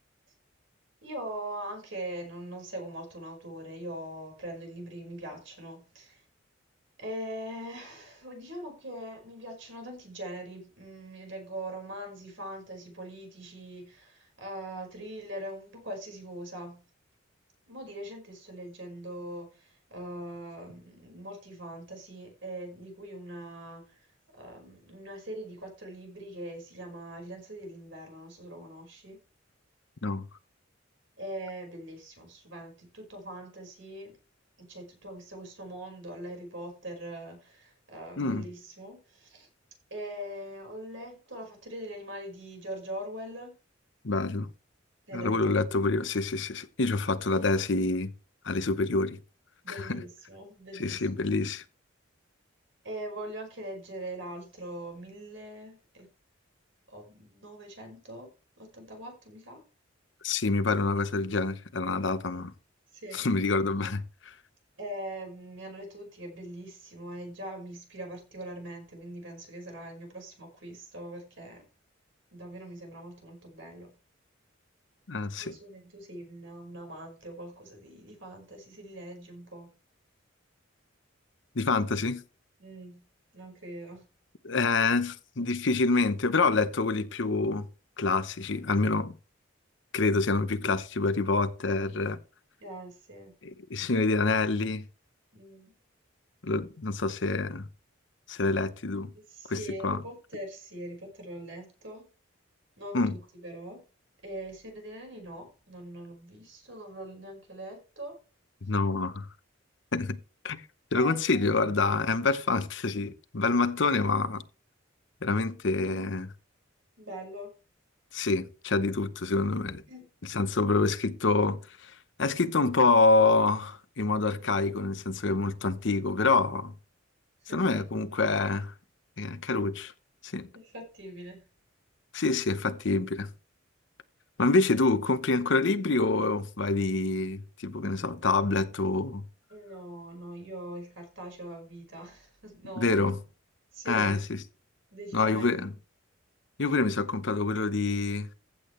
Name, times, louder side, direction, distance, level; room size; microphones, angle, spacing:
voice 1, 1.0-6.3 7.0-16.8 17.7-29.2 31.2-34.2 34.6-39.5 39.9-43.6 45.1-45.9 49.6-51.1 52.8-56.1 56.9-58.3 58.6-59.6 62.3-62.4 62.9-63.3 64.8-71.7 72.3-73.9 75.4-79.7 82.6-83.0 83.3-84.1 92.6-93.3 95.3-95.7 99.1-102.1 102.8-103.8 104.2-108.2 110.9-111.5 117.0-117.5 119.9-120.1 127.5-127.8 130.5-131.4 139.5-143.2 143.7-144.2 144.9-145.7, right 1 dB, 70° right, 5.1 m, -42 dB
voice 2, 44.0-44.5 45.1-48.1 48.4-49.2 49.7-50.0 50.7-51.6 60.2-62.5 63.1-64.3 75.1-75.5 81.6-82.2 84.4-87.7 88.0-89.1 89.9-92.2 93.7-94.9 96.4-97.7 98.3-99.1 99.5-100.0 102.9-103.1 108.6-109.3 109.9-110.2 110.4-110.6 110.9-114.4 115.2-116.3 118.1-119.8 120.3-121.9 122.2-126.7 127.5-128.7 129.2-129.9 130.2-130.5 132.1-133.3 134.4-139.2 142.8-143.2 143.9-144.4 145.1-145.7 146.6-148.3, left 3 dB, 65° left, 0.9 m, -27 dB
15.0 x 8.4 x 3.2 m
head